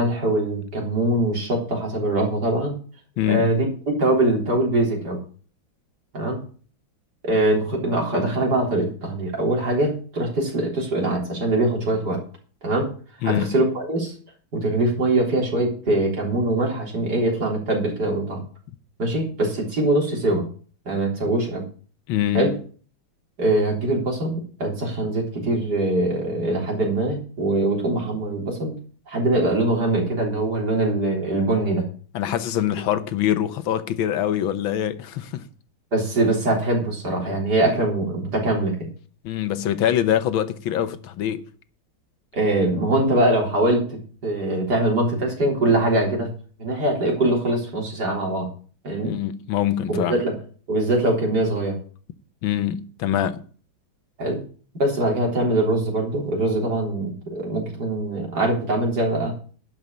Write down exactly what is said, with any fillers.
الملح والكمون والشطة حسب الرغبة طبعا. آه، امم. دي دي التوابل التوابل بيزك أوي. تمام. آه، نخ- نأخ- أدخلك بقى على طريقة التحضير. أول حاجة تروح تسلق تسلق العدس عشان ده بياخد شوية وقت. تمام. امم. هتغسله كويس وتغليه في مية فيها شوية آه، كمون وملح عشان إيه يطلع متبل كده وطعم. ماشي، بس تسيبه نص سوا، يعني ما تسووش أوي. امم. حلو. آه، هتجيب البصل، هتسخن زيت كتير آه، لحد ما و- وتقوم محمر البصل لحد ما يبقى لونه غامق كده، اللي هو اللون ال- البني ده. انا حاسس ان الحوار كبير وخطوات كتير قوي ولا ايه؟ بس بس هتحبه الصراحة، يعني هي أكلة م- متكاملة كده. امم. بس بيتهيألي ده ياخد وقت كتير قوي في التحضير. آه، ما هو أنت بقى لو حاولت ت- تعمل مالتي تاسكينج كل حاجة كده في ناحية، هتلاقيه كله خلص في نص ساعة مع بعض، فاهمني؟ امم. ممكن وبالذات فعلا. لو وبالذات لو كمية صغيرة. امم. تمام. حلو. بس بعد كده تعمل الرز برضو. الرز طبعا ممكن تكون عارف بيتعمل ازاي بقى.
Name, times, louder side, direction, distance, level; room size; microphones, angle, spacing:
voice 1, 0.0-2.7 3.3-5.2 6.1-6.4 7.2-12.2 12.6-12.9 13.2-14.1 14.5-18.4 19.0-20.4 20.9-21.7 22.3-22.5 23.4-28.7 29.1-31.9 35.9-38.8 42.3-46.3 46.6-48.5 48.8-49.1 49.9-50.3 50.7-51.8 54.2-54.4 54.7-59.3, right 2 dB, 50° right, 4.1 m, -22 dB
voice 2, 3.2-3.5 13.2-13.6 22.1-22.5 32.1-35.4 39.2-41.4 49.0-50.2 52.4-53.4, left 11 dB, 80° left, 1.6 m, -24 dB
11.5 x 5.4 x 8.7 m
omnidirectional pair, 2.2 m